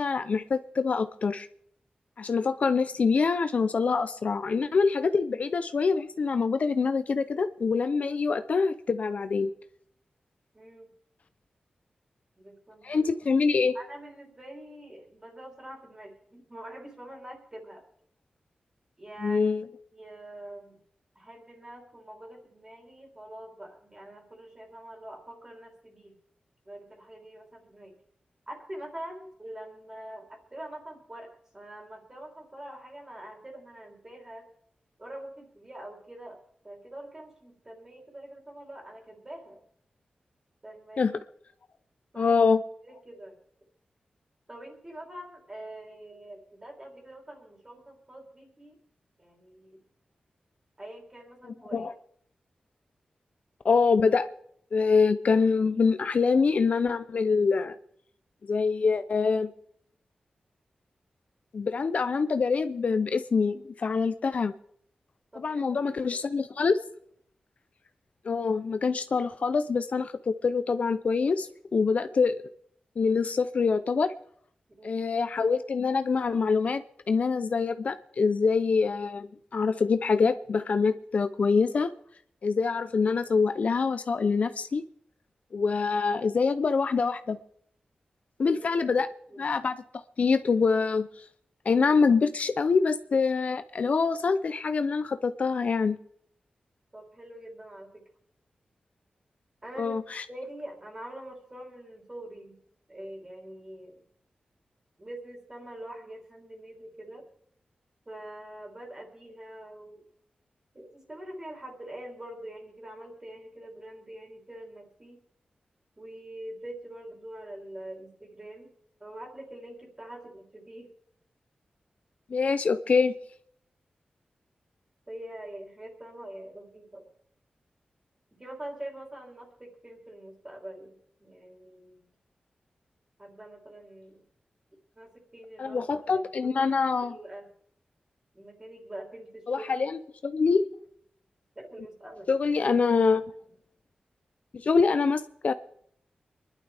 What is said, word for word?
لأ، محتاج أكتبها أكتر، عشان أفكّر نفسي بيها عشان أوصل لها أسرع، إنّما الحاجات البعيدة شوية باحس إنّها موجودة في دماغي كده، كده، ولمّا ييجي وقتها هاكتبها بعدين. إمم. بتكون أنتِ بتعملي إيه؟ أنا بالنسبة لي باسيبها بصراحة في دماغي، ما باحبش فاهمة إن أنا أكتبها. يعني إمم. أحب إنها تكون موجودة في دماغي خلاص بقى، يعني أنا كل شوية فاهمة اللي هو أفكّر نفسي بيه، بقيت الحاجة دي مثلًا في دماغي، عكس مثلًا لمّا أكتبها مثلًا في ورقة، فلمّا أكتبها مثلًا في ورقة أو حاجة أنا هاسيبها هانساها، ورقة ممكن تضيع أو كده، فكده وأنا كده مش مهتمية، كده وأنا كده فاهمة اللي هو أنا كاتباها، فاهماني؟ آه. غير كده. طب أنتِ مثلًا آآ بدأتِ قبل كده مثلًا مشروع مثلًا خاص بيكِ؟ يعني أيًا كان مثلًا هو إيه؟ آه بدأت، كان من أحلامي إن أنا أعمل زي آآ براند أو علامة تجارية ب باسمي، فعملتها. طب طبعًا الموضوع ما كانش سهل خالص. آه، ما كانش سهل خالص، بس أنا خططت له طبعًا كويس، وبدأت من الصفر يعتبر. إمم. آآ حاولت إن أنا أجمع المعلومات إن أنا إزاي أبدأ، إزاي أعرف أجيب حاجات بخامات كويسة، إزاي أعرف إن أنا أسوّق لها وأسوّق لنفسي، وإزاي أكبر واحدة، واحدة. بالفعل بدأت بقى بعد التخطيط و أي نعم ما كبرتش أوي، بس اللي هو وصلت لحاجة من اللي أنا خططتها يعني. طب حلو جدًا على فكرة. أنا آه. بالنسبة لي أنا عاملة مشروع من صغري، آآ يعني business فاهمة اللي هو حاجات handmade وكده، فبادئة فيها ومستمرة فيها لحد الآن برضه يعني كده عملت يعني كده براند يعني كده لنفسي، وpage برضه على الإنستجرام، هابعت لِك الlink بتاعها تبقي تشوفيه. ماشي، أوكي. فهي يعني حاجات فاهمة يعني لطيفة. أنتِ مثلًا شايفة مثلًا نفسِك فين في المستقبل؟ يعني حابة مثلًا نفسِك فين اللي أنا هو باخطط إن أنا بقى، مكانِك بقى فين في هو الشغل؟ حاليًا في شغلي لأ في المستقبل. شغلي أنا في شغلي أنا ماسكة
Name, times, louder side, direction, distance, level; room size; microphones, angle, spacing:
voice 1, 0.0-1.5 2.2-9.5 12.8-13.8 19.2-19.6 41.0-41.1 42.2-42.6 51.4-51.9 53.6-54.3 54.7-57.8 58.5-59.5 61.5-64.5 65.4-66.8 68.2-72.3 73.0-74.1 74.8-76.8 77.1-81.9 82.4-84.8 85.5-87.4 88.4-89.1 89.4-89.8 90.2-91.1 91.7-96.0 99.8-100.2 122.3-123.1 135.6-137.2 139.5-140.7 142.3-143.2 144.5-145.5, left 5 dB, 55° left, 0.6 m, -25 dB
voice 2, 10.5-10.9 12.4-13.1 13.7-17.8 19.0-19.5 19.9-20.8 21.2-26.2 26.7-28.0 28.5-34.5 35.0-39.7 40.6-41.1 42.1-42.3 42.8-43.4 44.5-48.8 49.2-49.8 50.8-51.9 65.3-66.2 74.8-75.0 88.4-88.6 89.3-89.4 96.9-98.0 99.6-100.0 100.3-102.6 102.9-104.0 105.0-107.2 108.1-110.0 110.7-115.2 116.0-118.7 119.0-120.9 125.1-127.1 128.3-132.1 133.2-134.2 135.0-135.8 136.1-136.6 137.0-137.5 138.3-139.8 141.6-142.3, right 1 dB, 20° right, 3.5 m, -44 dB
26.5 x 11.5 x 3.4 m
wide cardioid pair, 125°, 3 cm